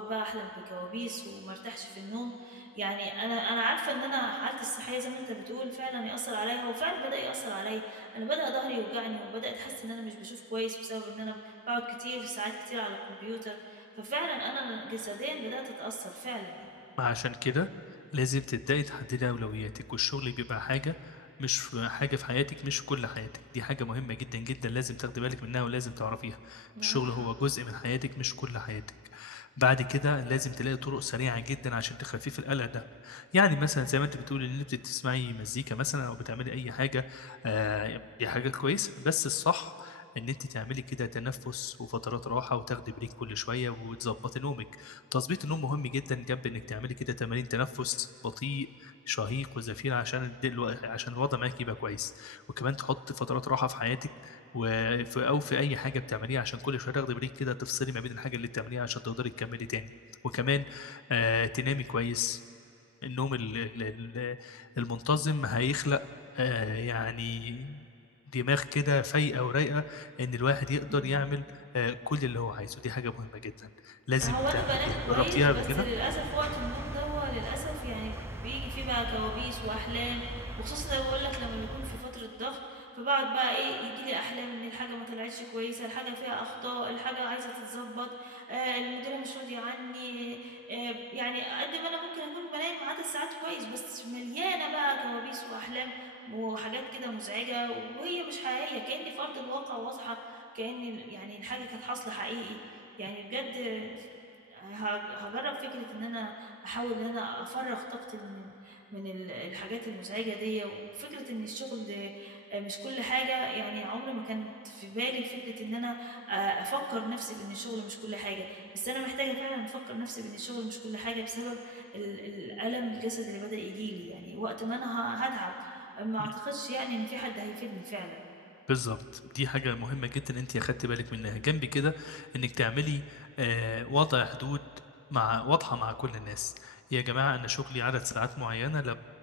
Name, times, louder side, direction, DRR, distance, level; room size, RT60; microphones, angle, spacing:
voice 1, 0.0-16.7 26.8-27.0 70.9-71.2 74.2-102.6 103.0-104.0 104.5-128.2, right 1 dB, 40° right, 1 dB, 2.1 m, -35 dB
voice 2, 17.0-17.7 18.1-28.8 29.1-59.9 60.3-62.4 63.0-66.0 66.3-67.8 68.3-71.4 71.7-75.9 126.2-126.3 128.7-129.0 129.3-134.6 135.1-138.9, left 5 dB, 75° left, 14 dB, 0.7 m, -31 dB
sound 1, 74.2-82.0, right 1 dB, 10° right, 0.7 m, -39 dB
29.5 x 28.5 x 4.0 m, 2.7 s
head